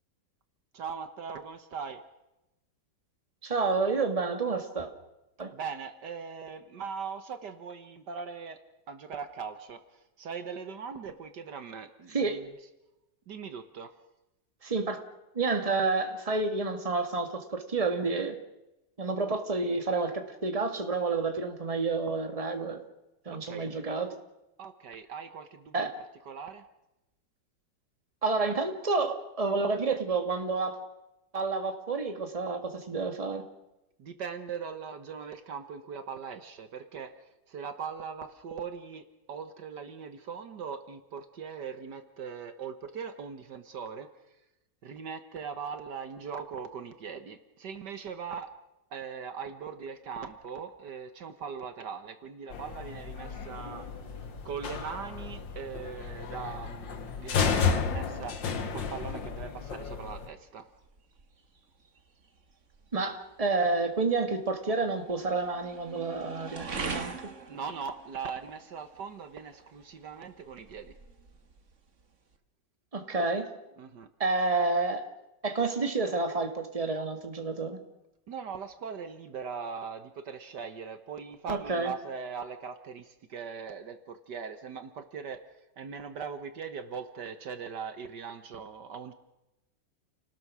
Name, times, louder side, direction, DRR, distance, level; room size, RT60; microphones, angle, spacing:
voice 1, 0.7-2.0 5.5-8.6 8.9-9.8 10.2-12.5 13.3-13.9 23.3-23.7 24.6-25.9 26.3-26.6 34.0-37.1 37.5-44.1 44.8-48.5 48.9-53.9 54.5-58.4 58.7-60.7 67.5-70.9 73.8-74.1 78.3-85.4 85.8-89.1, right 6 dB, 65° right, 9 dB, 1.9 m, -40 dB
voice 2, 3.4-4.9 5.4-5.5 12.1-12.4 14.6-15.0 15.4-18.4 19.0-22.8 23.3-24.2 25.7-25.9 28.2-30.8 31.3-33.4 62.9-67.3 72.9-73.5 74.2-75.0 75.4-77.8 81.5-81.9, right 3 dB, 20° right, 5 dB, 2.0 m, -29 dB
sound 1, 52.5-60.3, left 6 dB, 90° left, 2.3 m, -33 dB
sound 2, 56.8-72.4, right 4 dB, 45° right, 1.8 m, -46 dB
29.5 x 19.0 x 6.2 m, 0.94 s
omnidirectional pair, 2.0 m